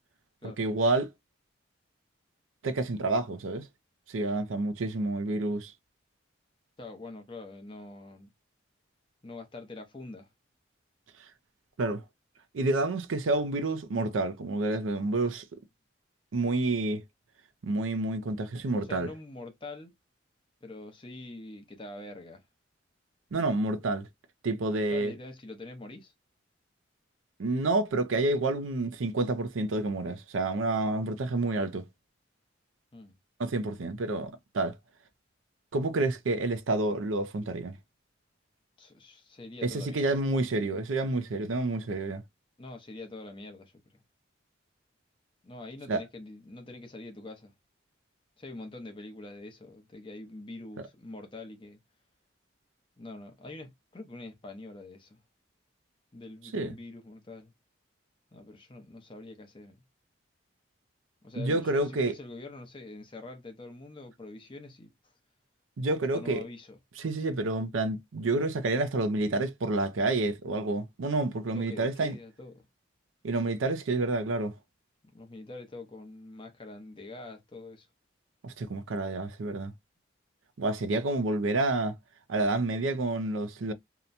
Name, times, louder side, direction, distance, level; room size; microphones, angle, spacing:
voice 1, 0.4-1.1 2.6-3.7 4.1-5.7 11.8-12.0 12.5-15.4 16.3-17.0 17.6-19.1 23.3-24.1 24.4-25.1 27.4-31.8 33.4-34.8 35.7-37.8 39.6-42.2 45.9-46.0 56.5-56.7 61.4-62.1 65.8-66.4 67.0-72.2 73.2-74.6 78.4-79.7 80.6-81.9 82.3-83.7, right 2 dB, 85° right, 0.5 m, -29 dB
voice 2, 6.8-8.3 9.2-10.3 18.7-19.9 20.6-22.4 24.7-26.1 32.9-33.1 38.8-40.1 42.6-44.0 45.4-47.5 48.4-51.8 53.0-55.2 56.1-57.5 58.3-59.8 61.2-65.1 66.1-66.8 71.5-72.7 75.1-77.9 83.6-83.7, left 2 dB, 25° left, 0.7 m, -45 dB
2.8 x 2.1 x 2.5 m
head